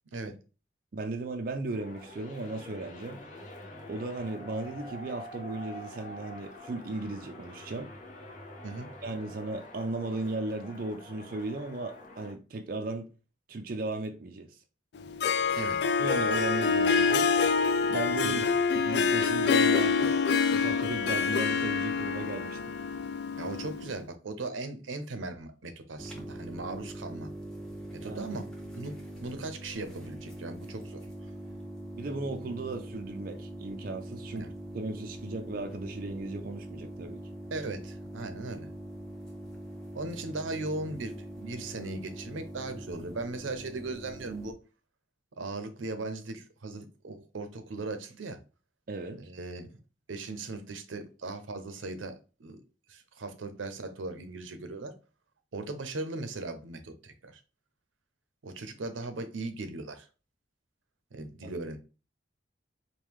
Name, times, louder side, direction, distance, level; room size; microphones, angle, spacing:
voice 1, 0.9-3.2 3.9-7.9 9.0-13.1 13.5-14.6 16.0-17.3 17.9-18.4 18.7-20.1 20.5-22.6 28.0-28.3 32.0-34.5 34.7-37.2 48.9-49.2 61.4-61.6, right 2 dB, 45° right, 0.4 m, -36 dB
sound 1, 1.7-12.3, left 1 dB, 40° left, 0.7 m, -46 dB
Harp, 15.0-23.9, left 5 dB, 60° left, 0.3 m, -26 dB
voice 2, 23.4-27.3 28.0-28.9 29.2-31.0 34.3-34.5 37.5-38.7 39.9-44.6 45.4-48.4 49.2-49.7 50.1-52.6 52.9-54.9 55.5-57.4 58.4-60.1 61.1-61.8, right 2 dB, 90° right, 0.6 m, -38 dB
sound 2, 26.0-44.5, right 1 dB, 5° left, 0.8 m, -43 dB
4.7 x 2.2 x 3.5 m
head